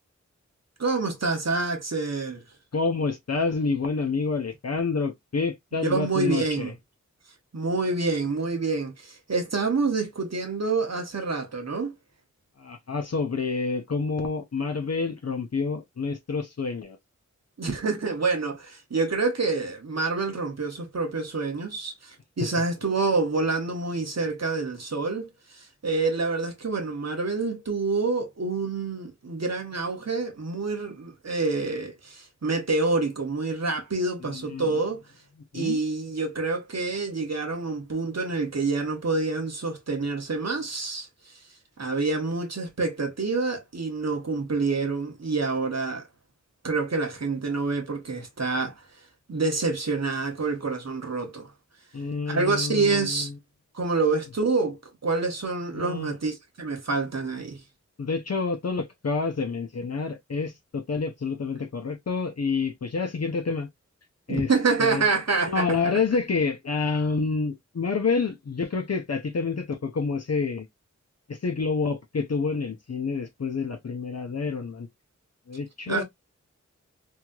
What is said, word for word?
¿Cómo estás, Axel? ¿Cómo estás, mi buen amigo Alejandro? ¿Qué tal Yo va tu muy bien, noche? muy bien, muy bien. Estábamos discutiendo hace rato, ¿no? Ajá, sobre cómo Marvel rompió nuestros sueños. Bueno, yo creo que Marvel rompió sus propios sueños. Quizás estuvo volando muy cerca del sol. Eh, la verdad es que, bueno, Marvel tuvo un gran auge, muy eh, meteórico, muy rápido pasó Mm, todo. ujú. Y yo creo que llegaron a un punto en el que ya no podían sostenerse más. Había mucha expectativa y no cumplieron y ahora creo que la gente no ve porque está decepcionada con el corazón roto. ¿Algo así es Mm, como lo ves tú o cuáles son los mm. matices que me faltan ahí? De hecho, todo lo que acabas de mencionar es total y absolutamente correcto. Y pues ya, siguiente tema. Este, no, la verdad es de que am, Marvel, yo creo que a ti también te tocó como ese, ese glow up que tuvo en el cine después de la primera de Iron Man. De Ah, hecho,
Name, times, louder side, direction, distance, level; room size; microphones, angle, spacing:
voice 1, 0.8-2.4 5.8-6.7 7.5-11.9 17.6-35.0 35.5-41.1 41.8-46.1 46.6-48.7 49.3-51.5 52.3-53.3 53.7-57.6 64.3-65.9 75.9-76.0, right 3 dB, 60° right, 1.0 m, -27 dB
voice 2, 2.7-6.7 12.6-17.0 22.4-22.5 34.2-34.8 35.5-35.8 51.9-53.3 55.7-56.2 58.0-63.7 64.3-64.5 64.8-65.1 65.4-70.7 71.3-74.9 75.5-76.0, left 4 dB, 55° left, 0.7 m, -28 dB
3.1 x 2.8 x 2.3 m
wide cardioid pair, 55°, 30 cm